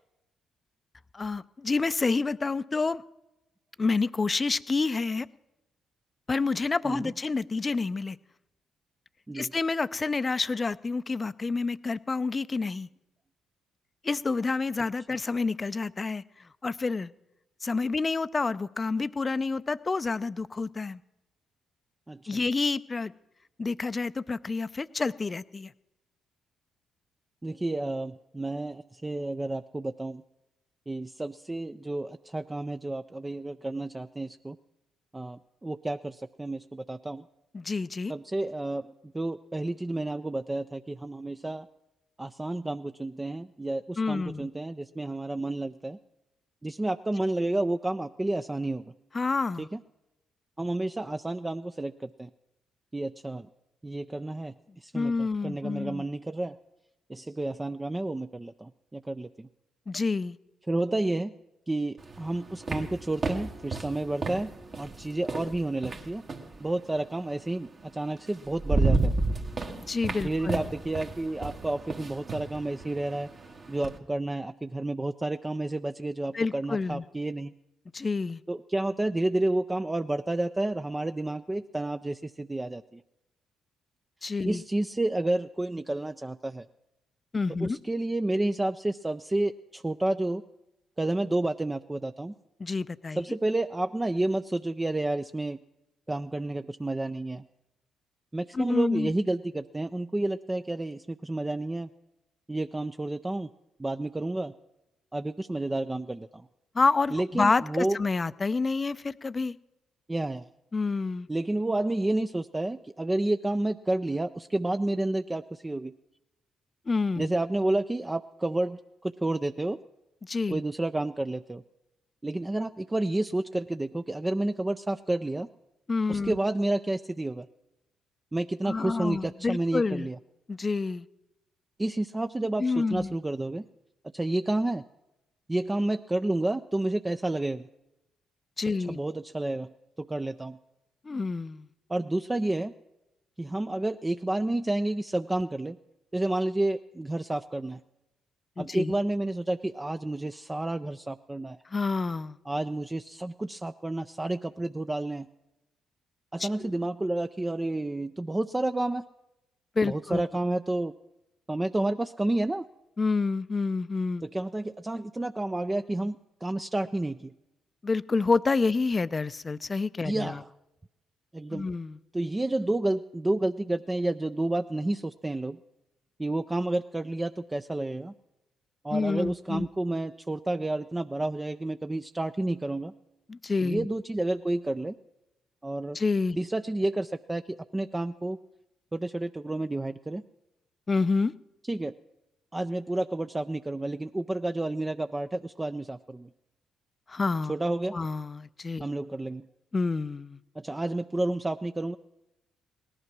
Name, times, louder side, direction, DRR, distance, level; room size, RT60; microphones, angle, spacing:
voice 1, 1.1-3.0 3.8-5.3 6.3-8.2 9.3-12.9 14.0-16.2 16.6-17.1 17.6-21.0 22.3-23.1 23.6-25.7 37.5-38.1 44.0-44.5 49.1-49.7 54.9-56.0 59.9-60.4 69.7-70.7 76.3-77.0 77.9-78.4 84.2-84.6 87.3-87.8 92.6-93.2 98.5-99.1 106.7-109.6 110.7-111.3 116.9-117.3 120.2-120.6 125.9-126.4 128.6-130.1 130.5-131.1 132.6-133.2 138.6-139.0 141.0-141.7 148.6-148.9 151.7-152.4 156.4-156.7 159.8-160.2 163.0-164.2 167.8-170.4 171.5-172.0 178.9-179.7 183.3-183.9 185.9-186.4 190.9-191.3 197.1-197.5 197.9-198.9 199.7-200.4, left 4 dB, 35° left, 16 dB, 0.5 m, -28 dB
voice 2, 22.1-22.4 27.4-30.2 30.9-34.6 35.1-37.3 38.1-41.7 42.2-46.0 46.6-48.9 49.6-49.8 50.6-52.3 52.9-53.5 53.8-54.6 54.8-56.6 57.1-59.5 60.7-61.3 61.7-66.2 66.6-69.2 70.2-73.3 73.7-77.5 78.5-83.0 84.5-86.7 87.6-90.4 91.0-92.3 93.2-95.6 96.1-97.5 98.3-101.9 102.5-103.5 103.8-104.5 105.1-106.5 107.1-108.0 110.1-110.5 111.3-115.9 117.2-119.8 120.5-121.6 122.2-125.5 126.1-127.5 128.3-130.2 131.8-133.7 134.1-134.8 135.5-137.7 138.9-139.7 140.0-140.6 141.9-142.7 143.4-145.8 146.1-147.8 148.6-151.6 152.5-155.3 156.3-159.0 159.8-160.9 161.5-162.7 164.2-167.3 170.0-170.5 171.3-171.7 172.1-175.6 176.2-178.1 178.8-182.9 183.6-184.9 185.6-186.0 186.4-188.4 188.9-190.2 191.7-192.0 192.5-196.3 197.5-198.0 198.8-199.5 200.6-202.0, right 2 dB, 20° right, 8 dB, 0.4 m, -30 dB
sound 1, 62.0-66.6 67.8-67.9 68.3-74.0, right 3 dB, 50° right, 1.6 m, -31 dB
18.0 x 11.5 x 6.1 m, 0.93 s
supercardioid pair, 55°, 0 cm